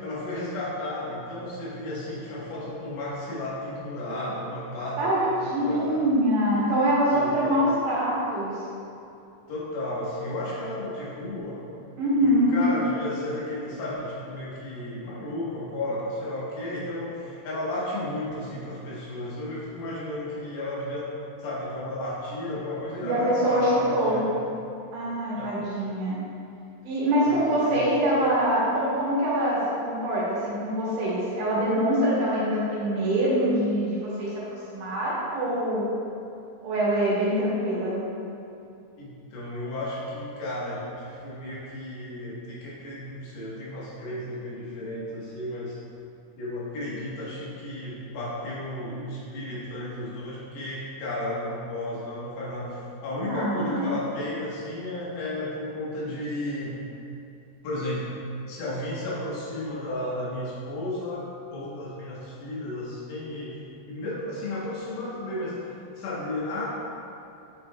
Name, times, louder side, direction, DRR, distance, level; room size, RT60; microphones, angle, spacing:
voice 1, 0.0-6.1 7.1-7.6 9.5-11.6 12.2-21.1 21.4-24.5 25.3-25.5 27.2-27.8 39.0-45.7 46.4-56.8 57.6-58.0 58.5-63.6 63.9-66.7, left 1 dB, 80° left, -7 dB, 3.1 m, -33 dB
voice 2, 5.0-8.5 12.0-12.6 23.0-24.2 24.9-26.2 26.8-34.3 34.7-35.9 36.6-38.0 53.2-53.8, equal, 70° right, -8 dB, 2.2 m, -24 dB
8.3 x 5.1 x 2.2 m, 2.7 s
omnidirectional pair, 4.4 m